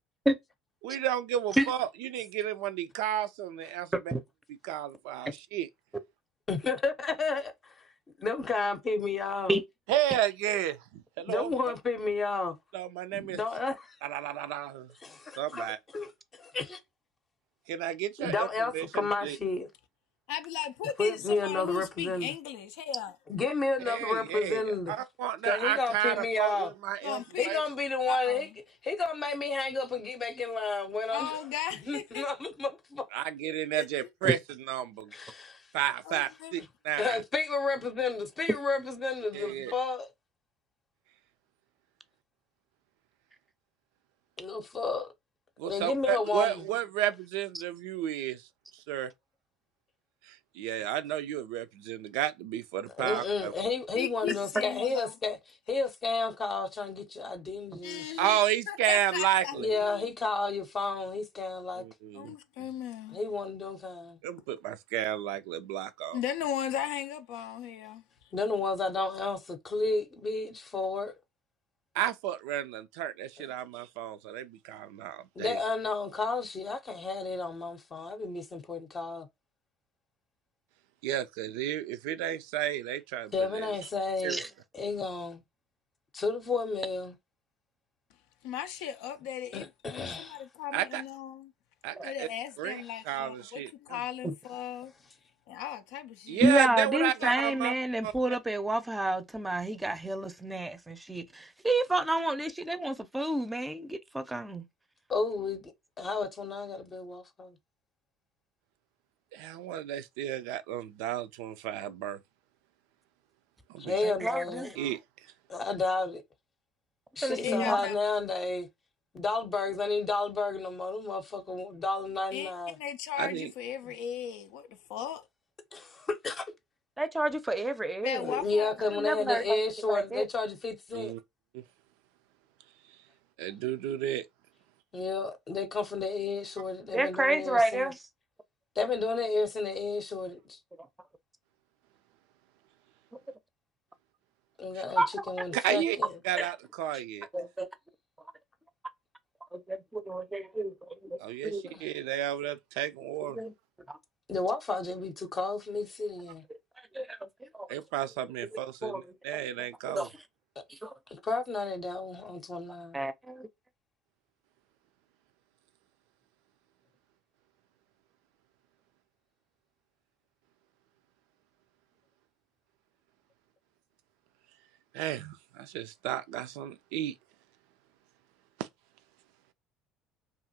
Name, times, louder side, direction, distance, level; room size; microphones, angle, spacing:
voice 1, 0.8-3.9 4.6-5.7 9.9-11.5 12.7-13.4 14.0-14.9 15.4-15.8 17.7-18.5 18.7-19.4 23.9-24.6 24.9-27.6 33.1-34.4 34.7-35.1 35.7-37.2 39.3-39.7 45.6-48.4 48.9-49.1 50.3-53.5 58.2-59.7 61.8-62.3 64.2-66.2 72.0-75.6 81.0-83.7 84.2-84.4 90.7-91.0 91.8-92.3 92.6-94.0 96.3-97.7 98.0-98.1 109.3-112.2 113.7-113.9 114.8-115.0 123.2-123.5 130.9-131.2 131.5-131.6 133.4-134.2 144.7-144.8 145.5-146.0 146.2-147.3 151.2-151.5 151.8-153.4 157.7-160.1 174.9-177.1, right 12 dB, 70° right, 0.3 m, -32 dB
voice 2, 6.5-7.5 8.2-9.5 11.2-12.6 13.1-14.0 15.0-16.1 16.4-16.8 18.2-19.7 21.0-22.3 23.3-24.9 25.4-26.7 27.4-28.5 28.8-31.4 31.8-33.1 35.1-35.6 37.0-40.1 44.4-45.1 45.7-46.6 53.0-55.4 55.7-58.4 59.5-61.8 63.1-64.2 68.3-71.2 73.4-73.5 75.4-79.3 83.3-84.5 84.7-85.4 86.1-87.1 89.5-90.4 105.1-105.6 106.0-107.6 113.8-114.8 115.5-116.2 117.2-118.7 119.1-122.8 123.8-123.9 125.7-126.4 128.2-131.1 134.9-137.9 138.8-140.6 144.6-146.1 151.7-151.8 154.3-156.4 159.5-159.7 161.1-163.0, left 3 dB, 35° left, 0.7 m, -32 dB
voice 3, 20.3-23.1 27.0-27.5 28.1-28.5 31.1-32.2 33.5-33.8 36.0-36.6 53.9-55.1 57.8-58.4 58.7-60.1 62.1-63.2 66.1-68.0 88.4-91.5 92.0-94.9 95.5-96.4 97.2-97.3 117.3-118.0 122.3-125.2 128.0-128.8, left 10 dB, 70° left, 0.3 m, -37 dB
voice 4, 96.4-104.7 114.0-114.7 117.2-117.8 127.0-128.4 128.9-129.6 129.9-130.3 136.9-138.0 145.0-145.4 146.3-146.5 147.3-147.7 149.5-151.7 153.3-153.5 153.9-154.0 156.9-157.7 158.5-159.4 159.9-160.1 160.7-160.9 162.9-163.5, right 1 dB, 10° right, 0.5 m, -30 dB
2.7 x 2.4 x 2.6 m
hypercardioid pair, 60°, 0 cm